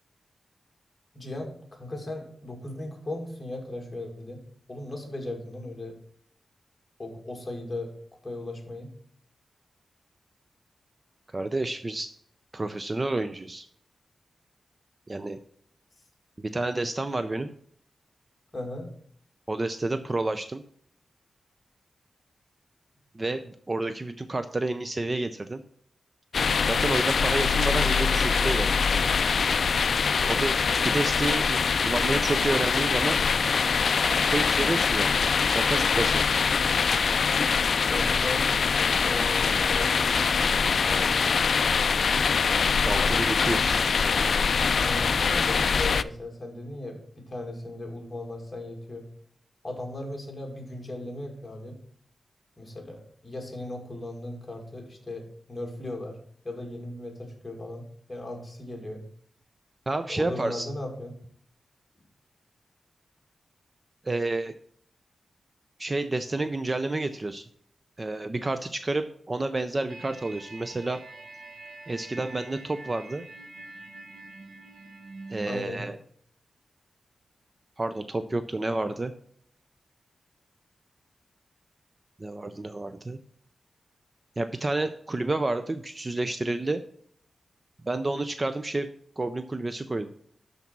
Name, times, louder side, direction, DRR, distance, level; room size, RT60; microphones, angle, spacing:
voice 1, 1.1-4.4 4.7-6.0 7.0-7.9 8.2-8.9 18.5-18.9 37.9-38.5 39.0-41.2 44.8-49.1 49.6-51.8 52.6-56.2 56.4-59.0 60.1-61.2 75.5-75.8, left 2 dB, 20° left, 2 dB, 2.2 m, -37 dB
voice 2, 11.3-12.1 12.5-13.7 15.1-15.4 16.4-17.5 19.5-20.6 23.1-25.6 26.6-29.1 30.3-33.2 34.3-35.2 35.5-36.2 42.8-43.9 59.9-60.7 64.0-64.5 65.8-67.4 68.0-71.0 71.9-73.2 75.3-76.0 77.8-79.1 82.2-83.2 84.4-86.8 87.8-88.9 89.2-90.1, right 2 dB, 25° right, 10 dB, 0.4 m, -30 dB
sound 1, 26.3-46.0, left 5 dB, 65° left, 0.3 m, -23 dB
sound 2, 69.9-75.6, right 2 dB, 70° right, 1.5 m, -45 dB
12.0 x 4.0 x 5.9 m, 0.63 s
wide cardioid pair, 130°, 0 cm